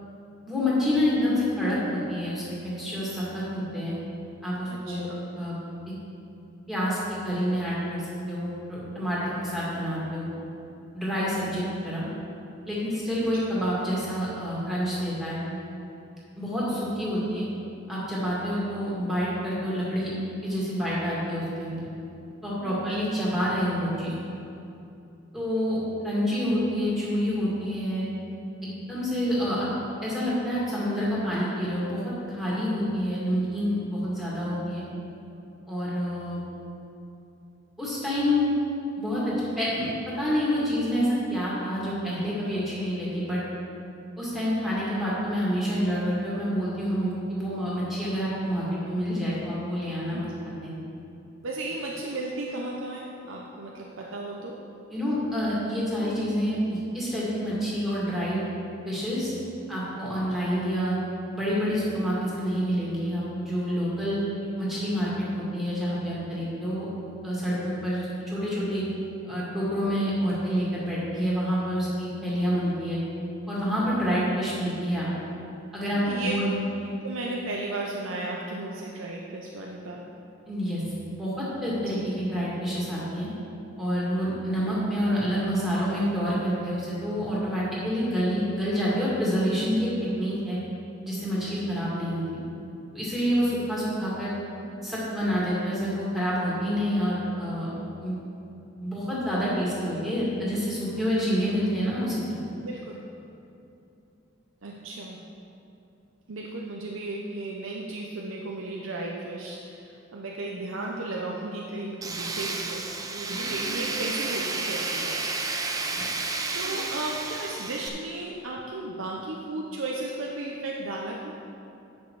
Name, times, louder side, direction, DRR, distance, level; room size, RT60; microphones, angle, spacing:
voice 1, 0.5-4.0 4.4-5.1 5.4-5.6 5.9-6.0 6.7-10.3 10.9-12.0 12.7-15.4 16.4-17.5 17.9-20.1 20.4-21.9 22.4-24.1 25.3-25.8 26.0-28.0 28.6-29.7 30.0-34.8 35.7-36.4 37.8-38.5 39.0-43.4 44.2-50.3 50.6-50.7 54.9-58.5 58.9-59.3 59.7-60.9 61.3-64.2 64.6-66.9 67.2-68.0 68.3-68.8 69.2-73.0 73.5-75.1 75.7-76.5 80.5-80.8 81.2-83.3 83.8-89.9 90.2-90.6 91.0-92.2 92.9-94.3 94.8-97.7 98.0-98.2 98.8-102.2, equal, ahead, -9 dB, 2.2 m, -28 dB
voice 2, 4.7-5.0 13.1-13.2 13.5-13.6 22.6-23.2 50.1-50.2 51.4-54.6 64.4-64.5 76.1-76.4 76.8-80.1 81.9-82.1 102.6-103.0 104.6-105.2 106.3-115.2 116.5-121.4, right 2 dB, 85° right, -2 dB, 0.7 m, -35 dB
Tools, 112.0-117.9, right 3 dB, 20° right, 0.5 m, -31 dB
9.5 x 6.4 x 4.8 m, 2.7 s
head